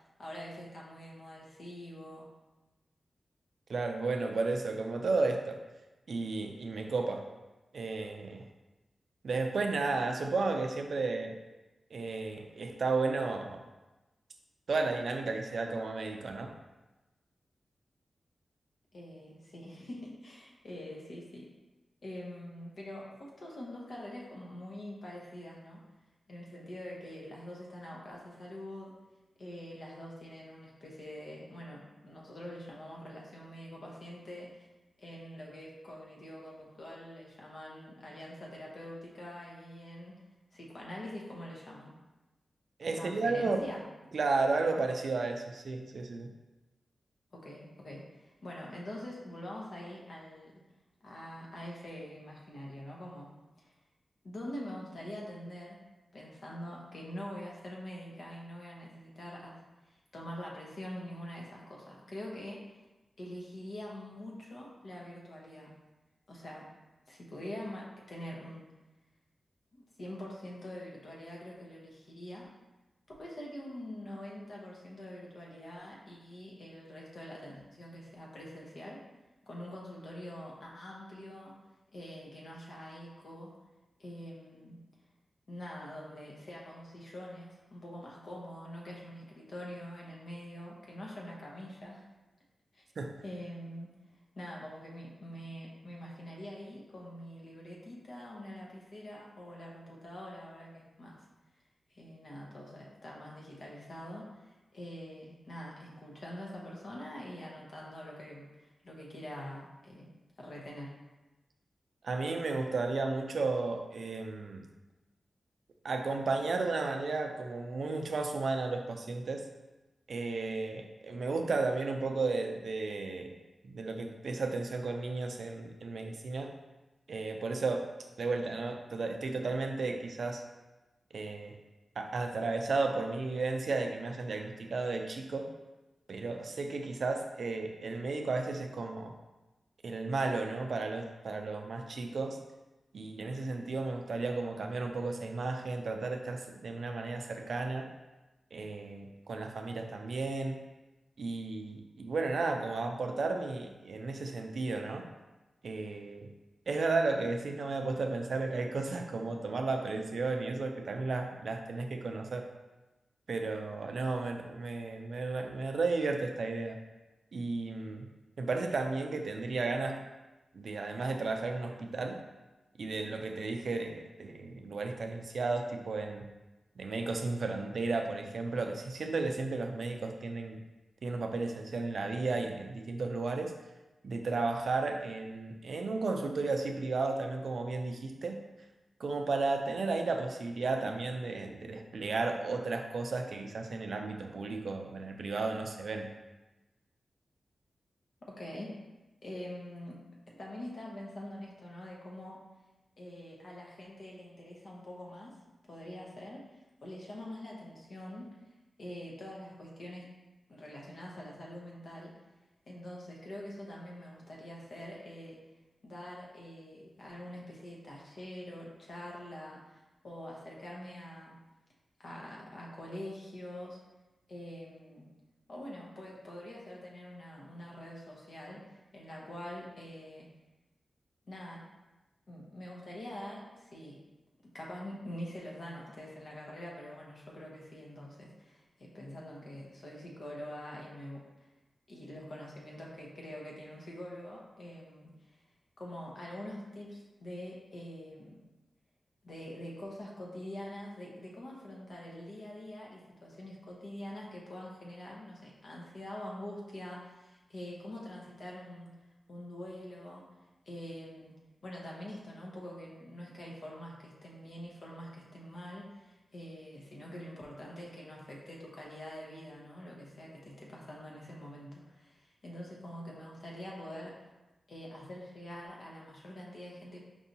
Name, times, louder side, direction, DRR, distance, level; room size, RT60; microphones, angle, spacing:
voice 1, 0.2-2.3 18.9-21.5 22.0-25.8 26.3-28.9 29.4-34.7 35.0-40.2 40.5-41.9 42.9-43.8 47.3-50.6 51.0-53.3 53.6-53.7 54.2-55.8 56.1-59.6 60.1-62.7 63.2-65.7 66.3-66.6 67.1-68.7 69.7-72.5 73.1-79.0 79.4-81.5 81.9-83.5 84.0-84.8 85.5-92.0 92.7-92.8 93.2-93.9 94.3-101.2 101.9-110.1 110.4-110.9 198.3-198.8 199.2-202.4 203.0-205.3 205.7-206.4 206.8-208.3 208.8-210.1 210.5-212.1 212.7-215.4 215.8-221.4 222.0-223.8 224.3-225.1 225.5-228.6 228.9-230.3 231.3-231.6 232.3-234.0 234.5-241.5 241.9-245.1 245.8-248.4 249.2-258.9 259.3-260.2 260.7-261.3 261.6-274.1 274.7-277.0, left 1 dB, 70° left, -3 dB, 0.9 m, -45 dB
voice 2, 3.7-5.6 6.1-7.2 7.7-8.4 9.2-11.3 11.9-13.6 14.7-16.5 42.8-43.6 44.1-46.3 93.0-93.1 112.0-114.6 115.8-119.4 120.1-123.4 123.6-126.5 127.1-127.9 128.2-130.4 131.1-131.6 132.0-135.5 136.1-139.1 139.8-142.4 142.9-147.9 148.5-150.6 151.2-155.0 155.6-156.3 156.7-162.4 163.3-166.8 167.3-168.1 168.4-170.0 170.5-172.2 172.8-176.2 176.8-180.6 181.0-183.5 184.0-188.4 189.0-196.1, right 3 dB, 75° right, 4 dB, 0.4 m, -33 dB
4.7 x 2.6 x 2.7 m, 1.1 s
cardioid pair, 45°, 0 cm